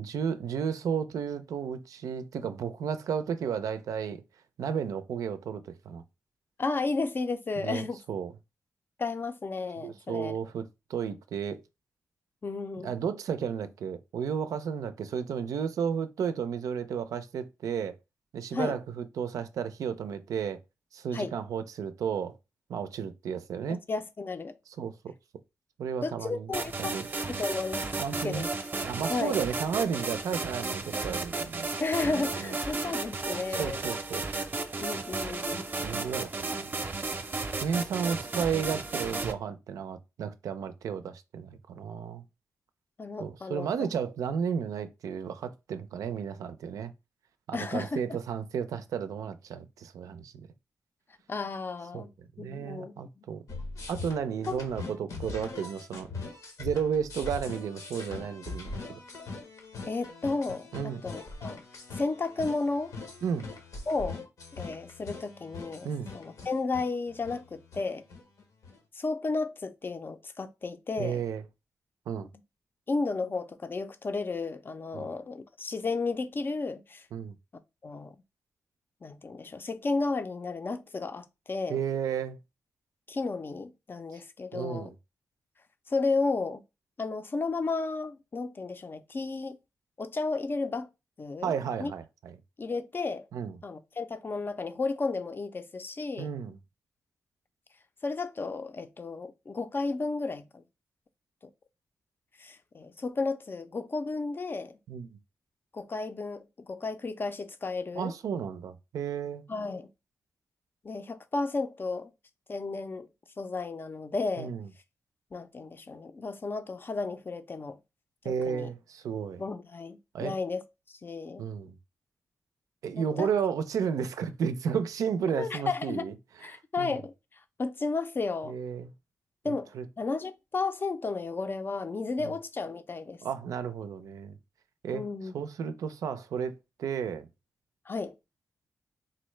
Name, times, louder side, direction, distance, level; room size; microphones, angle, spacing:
voice 1, 0.0-4.2 4.6-6.0 7.6-8.3 9.8-11.6 12.8-18.0 18.3-20.6 20.9-22.4 22.7-23.8 24.8-25.1 25.8-26.5 26.8-27.0 28.0-28.5 28.8-31.7 32.0-32.6 33.6-34.3 35.5-36.9 37.5-42.2 43.2-46.9 47.5-50.5 51.9-52.1 52.4-53.4 53.9-56.3 56.6-59.0 60.7-61.0 63.2-63.5 65.8-66.1 71.0-71.4 72.1-72.3 74.9-75.1 77.1-77.4 81.7-82.4 84.1-84.2 84.5-84.9 91.4-92.4 93.3-93.6 96.2-96.6 104.9-105.2 108.0-109.5 114.4-114.7 118.2-119.4 120.1-120.4 121.4-121.8 122.8-126.1 126.5-126.9 128.4-128.9 129.5-129.9 132.2-132.3 133.2-134.3 134.8-135.0 135.3-137.3, right 7 dB, 90° right, 0.4 m, -33 dB
voice 2, 6.6-8.0 9.0-10.3 12.4-12.9 18.5-18.8 21.1-21.3 23.9-24.5 26.0-27.0 27.3-27.9 28.2-28.5 29.1-29.4 31.8-33.8 34.8-35.7 43.0-43.9 47.5-48.0 51.3-52.1 52.4-53.1 54.5-54.6 59.9-61.6 61.9-62.9 63.9-64.2 64.5-65.9 66.1-68.0 68.9-71.2 72.9-77.1 77.8-78.1 79.0-81.8 83.1-84.9 85.9-86.6 87.0-89.6 90.0-90.9 91.2-91.5 91.8-91.9 92.6-93.3 93.6-96.3 98.0-100.6 102.4-104.8 105.7-108.1 109.5-109.9 110.8-112.1 112.5-113.1 113.4-114.5 115.3-117.8 118.2-118.7 119.4-120.6 120.9-121.4 123.2-123.3 125.3-126.1 126.4-127.1 127.6-128.5 129.4-129.7 130.0-133.2 134.9-135.3 137.9-138.1, left 3 dB, 40° left, 0.4 m, -33 dB
sound 1, 26.5-39.3, right 3 dB, 35° right, 0.5 m, -34 dB
sound 2, 53.5-68.8, left 3 dB, 80° left, 0.9 m, -42 dB
3.9 x 2.1 x 3.1 m
cardioid pair, 75°, 6 cm